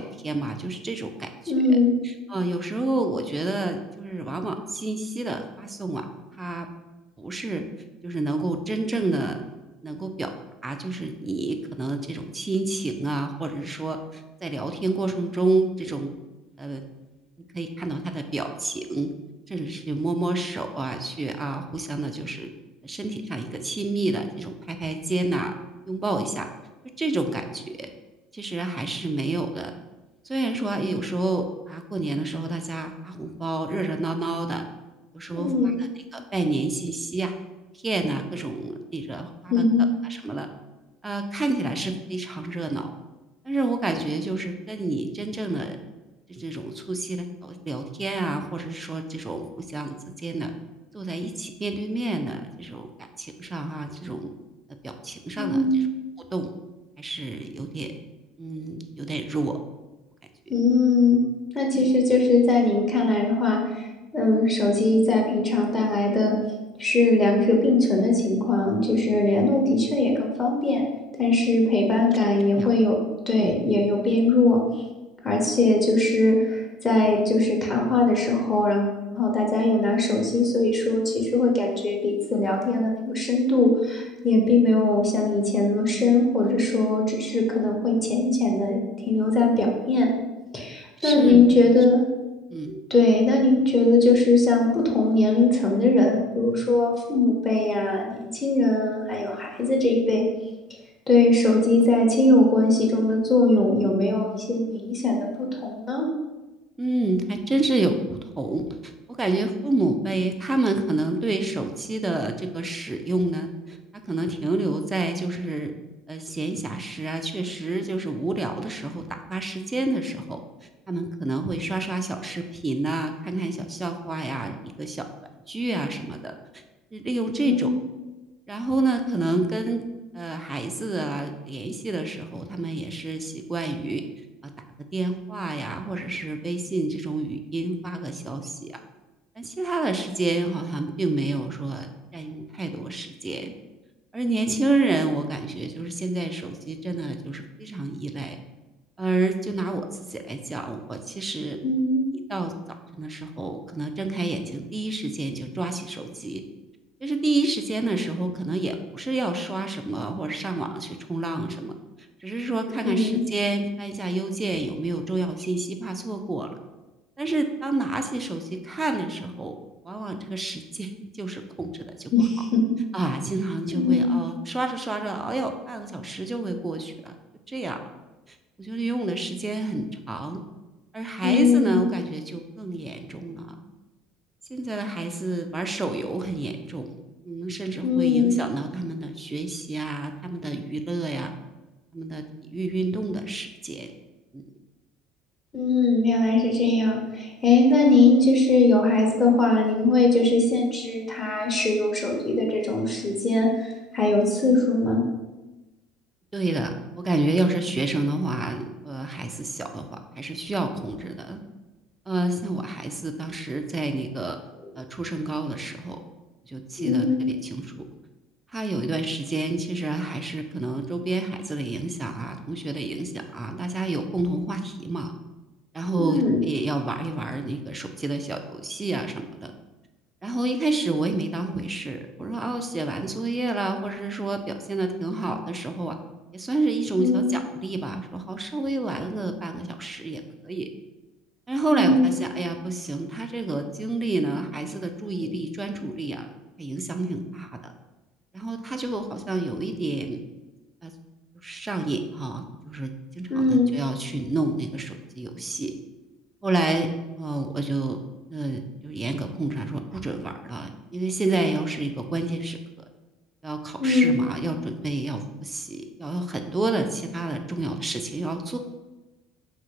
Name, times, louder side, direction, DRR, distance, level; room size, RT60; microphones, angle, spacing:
voice 1, 0.0-1.8 2.0-6.0 6.4-6.7 7.2-7.6 8.0-9.4 9.8-10.3 10.6-16.2 16.6-16.8 17.5-19.1 19.5-22.5 22.8-25.5 25.9-26.5 27.0-27.9 28.3-29.7 30.2-34.7 35.1-37.3 37.8-39.6 40.0-40.5 41.0-42.9 43.4-45.8 46.3-50.5 50.9-52.9 53.2-54.3 54.8-55.9 56.3-56.5 57.0-57.9 58.4-59.6 61.7-61.9 71.4-71.6 72.5-72.7 73.4-73.5 91.0-91.6 92.5-92.8 106.8-113.8 114.0-115.7 116.1-125.1 125.5-126.6 126.9-127.7 128.5-129.9 130.1-134.0 134.4-134.5 134.9-138.8 139.4-143.5 144.1-148.4 149.0-151.6 152.1-152.5 152.9-156.4 157.0-161.7 162.2-166.6 167.2-169.6 169.8-171.7 172.0-172.3 172.9-177.1 177.5-177.8 178.3-180.4 180.9-183.5 184.5-187.0 187.3-191.3 191.9-192.2 192.5-193.9 194.3-194.4 206.3-211.4 212.1-214.4 214.8-216.0 216.5-217.7 218.5-225.1 225.7-229.5 230.2-236.0 236.3-240.7 241.5-246.3 246.6-247.7 248.3-250.2 250.8-250.9 251.4-255.7 256.4-256.9 257.2-258.0 258.3-262.6 263.4-268.6, right 2 dB, 20° right, 6 dB, 0.3 m, -29 dB
voice 2, 1.5-2.0 35.3-35.8 39.5-39.9 55.4-55.9 60.5-61.2 61.5-63.9 64.1-66.4 66.8-70.9 71.2-73.0 73.3-74.6 75.2-88.8 89.1-90.1 90.5-92.0 92.7-100.2 101.1-106.1 127.4-127.7 151.6-152.1 162.8-163.2 172.1-172.8 173.7-174.2 181.2-181.8 187.8-188.4 195.5-205.1 214.6-214.7 216.8-217.2 225.9-226.4 237.0-237.3 241.7-242.1 245.2-245.3 253.3-253.7 263.8-264.2, left 2 dB, 25° left, 0 dB, 0.7 m, -21 dB
2.9 x 2.5 x 2.9 m, 1.1 s
hypercardioid pair, 70°, 0 cm